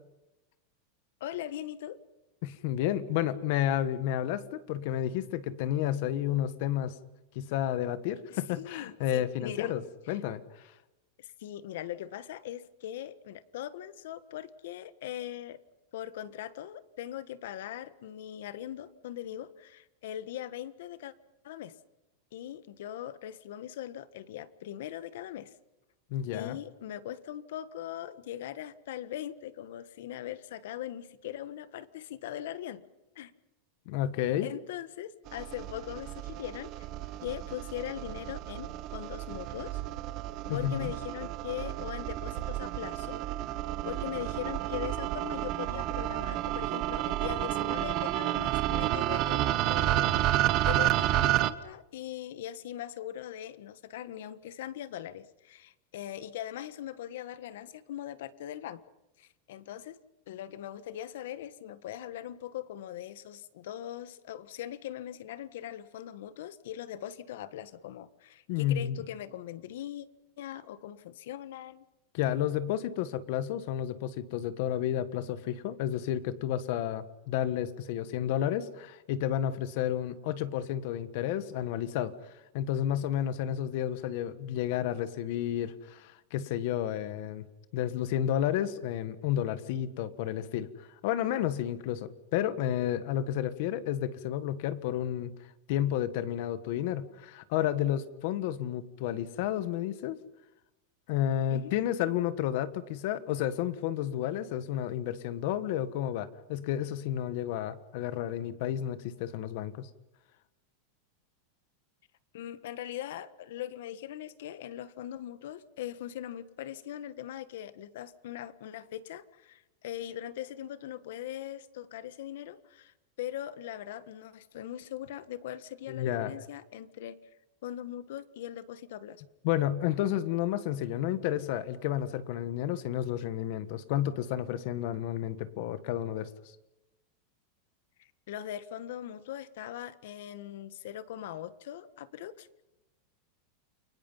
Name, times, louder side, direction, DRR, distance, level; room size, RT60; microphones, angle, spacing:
voice 1, 1.2-2.0 8.3-9.7 10.1-10.2 11.2-15.6 15.9-21.1 21.4-21.7 22.3-25.5 26.3-32.8 33.1-33.3 34.4-36.9 37.2-39.8 40.5-43.2 43.8-58.8 59.2-60.0 60.3-70.1 70.4-71.9 101.5-101.7 112.3-127.2 127.6-129.2 138.0-142.6, left 12 dB, 70° left, 15 dB, 1.4 m, -40 dB
voice 2, 2.4-6.9 7.3-9.8 10.1-10.4 26.1-26.6 33.8-34.5 40.5-40.9 68.5-69.0 72.1-82.1 82.5-87.4 87.7-95.3 95.7-100.2 101.1-109.9 125.9-126.3 129.4-136.3, left 11 dB, 50° left, 13 dB, 1.6 m, -31 dB
sound 1, 35.3-51.5, right 15 dB, 35° right, 1.0 m, -31 dB
29.5 x 23.5 x 5.7 m, 0.99 s
supercardioid pair, 165°, 0 cm